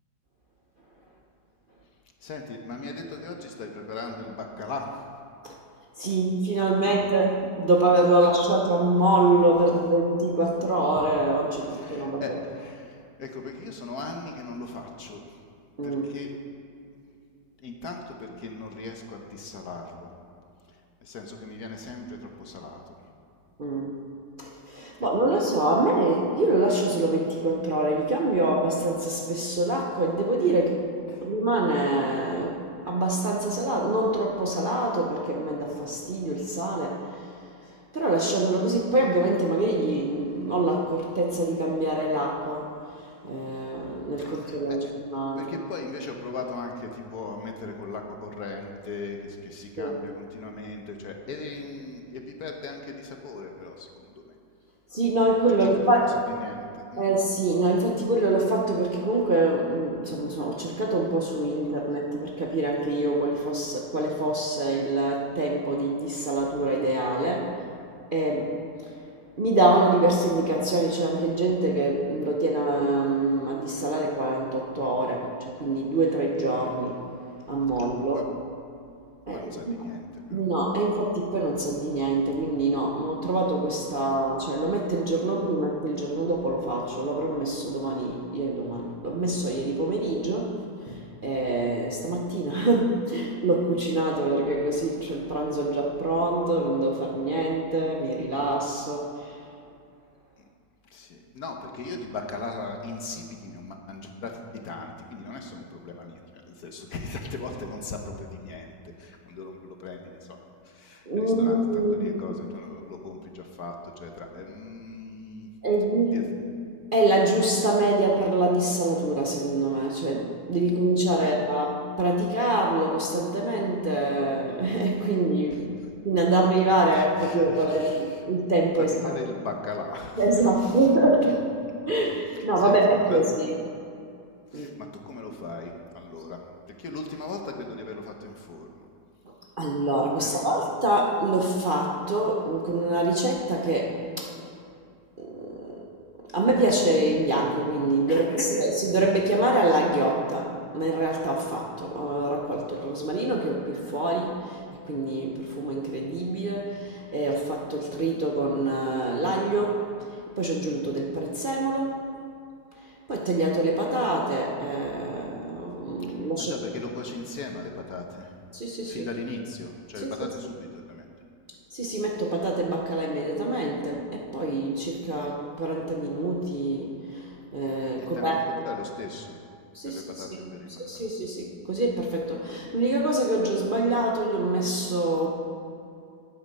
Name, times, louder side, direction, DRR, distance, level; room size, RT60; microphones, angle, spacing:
voice 1, 2.2-5.0 6.7-7.0 11.7-15.4 15.8-16.3 17.6-20.1 21.0-22.9 31.1-31.3 44.2-44.9 45.4-54.4 55.5-57.0 77.8-77.9 78.1-78.2 79.3-80.4 100.9-108.7 109.0-110.4 110.6-115.5 116.1-116.2 121.2-121.4 126.9-128.2 129.0-130.2 130.6-130.7 132.6-132.8 133.1-133.2 134.5-136.4 136.8-138.7 140.2-140.5 148.1-148.6 166.1-168.3 168.9-171.1 178.0-179.3 179.8-181.1, left 3 dB, 60° left, 3 dB, 1.4 m, -38 dB
voice 2, 6.0-12.4 15.8-16.0 23.6-23.9 24.4-30.9 31.2-37.1 37.9-42.7 43.0-45.4 49.8-49.9 54.9-56.1 57.0-67.5 68.1-68.5 69.4-77.0 77.5-78.2 79.3-79.8 80.3-99.4 111.1-112.1 115.6-116.3 116.9-125.7 126.0-129.0 130.2-131.4 131.8-133.5 134.5-134.7 139.6-144.3 145.2-145.8 146.3-159.8 160.4-162.0 163.1-166.6 168.5-169.1 170.0-170.1 171.7-178.4 179.7-180.3 180.8-185.3, right 2 dB, 40° right, -2 dB, 0.8 m, -25 dB
11.0 x 8.5 x 5.3 m, 2.5 s
omnidirectional pair, 1.9 m